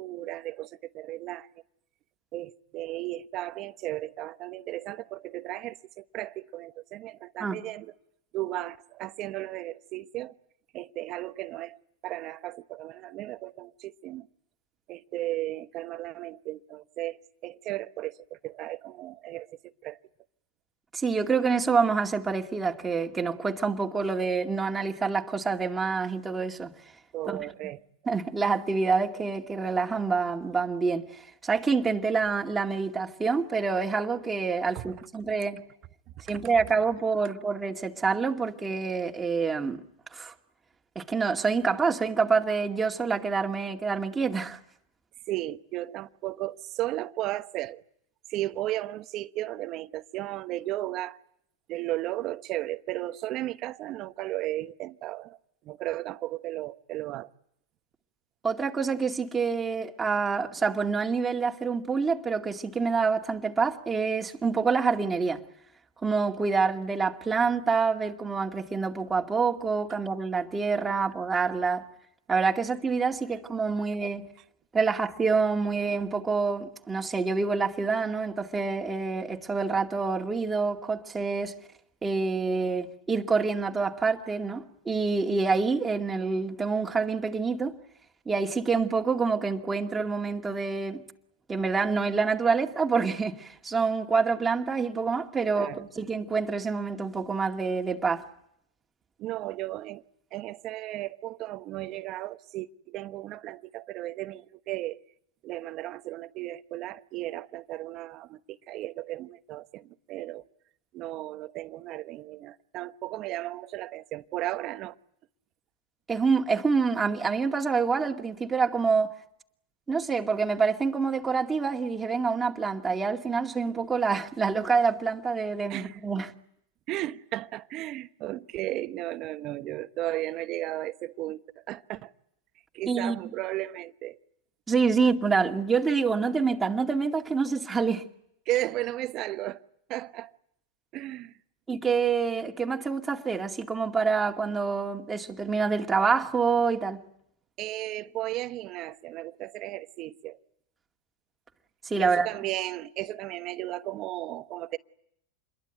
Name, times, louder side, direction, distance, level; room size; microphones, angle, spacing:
voice 1, 0.0-1.5 2.3-7.9 8.3-10.3 10.7-11.8 12.0-14.3 14.9-20.0 27.1-27.8 34.7-35.0 45.3-47.8 48.3-51.2 51.7-55.4 55.6-57.3 95.4-95.9 99.2-100.0 100.3-105.0 105.4-110.4 110.9-115.0 125.7-126.0 126.9-132.1 132.7-134.2 138.5-139.6 139.9-140.3 140.9-141.3 147.6-150.4 152.0-154.8, right 15 dB, 45° right, 1.0 m, -35 dB
voice 2, 20.9-26.7 27.3-27.4 28.1-35.6 36.3-39.8 40.1-40.3 41.0-44.6 58.4-65.4 66.0-71.8 72.3-74.2 74.7-81.5 82.0-87.8 88.3-91.0 91.5-98.2 116.1-119.1 119.9-126.3 132.9-133.2 134.7-138.0 141.7-147.0 151.8-152.3, right 5 dB, 15° right, 2.3 m, -27 dB
27.5 x 22.0 x 9.2 m
hypercardioid pair, 110°, 0 cm